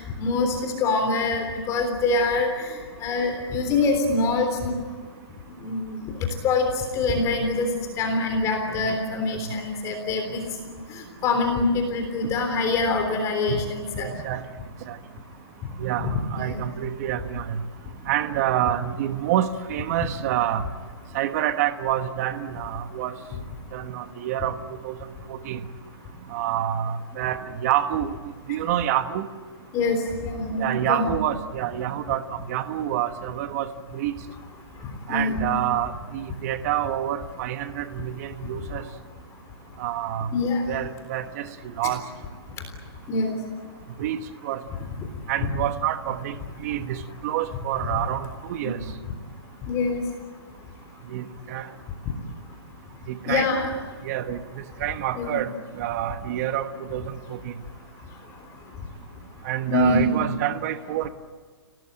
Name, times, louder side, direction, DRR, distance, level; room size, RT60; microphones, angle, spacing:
voice 1, 0.0-4.8 5.6-6.0 6.4-6.7 6.9-7.7 8.0-10.4 11.2-14.1 16.0-16.6 29.7-31.0 35.1-35.5 40.3-40.6 43.1-43.4 48.6-48.7 49.7-50.0 53.3-53.7 55.1-55.4 59.7-60.2, left 3 dB, 20° left, 4 dB, 3.6 m, -24 dB
voice 2, 14.0-14.4 14.9-15.0 15.8-17.6 18.1-20.6 21.1-23.1 23.7-24.6 24.8-25.0 25.3-25.6 26.3-28.1 28.5-29.2 30.6-34.1 35.1-38.8 39.8-40.3 40.7-42.0 44.0-44.2 44.4-44.6 45.3-46.3 46.6-48.8 51.1-51.7 53.1-53.5 54.0-57.5 59.4-61.1, right 11 dB, 35° right, 9 dB, 1.3 m, -27 dB
30.0 x 18.5 x 9.0 m, 1.5 s
hypercardioid pair, 155°, 14 cm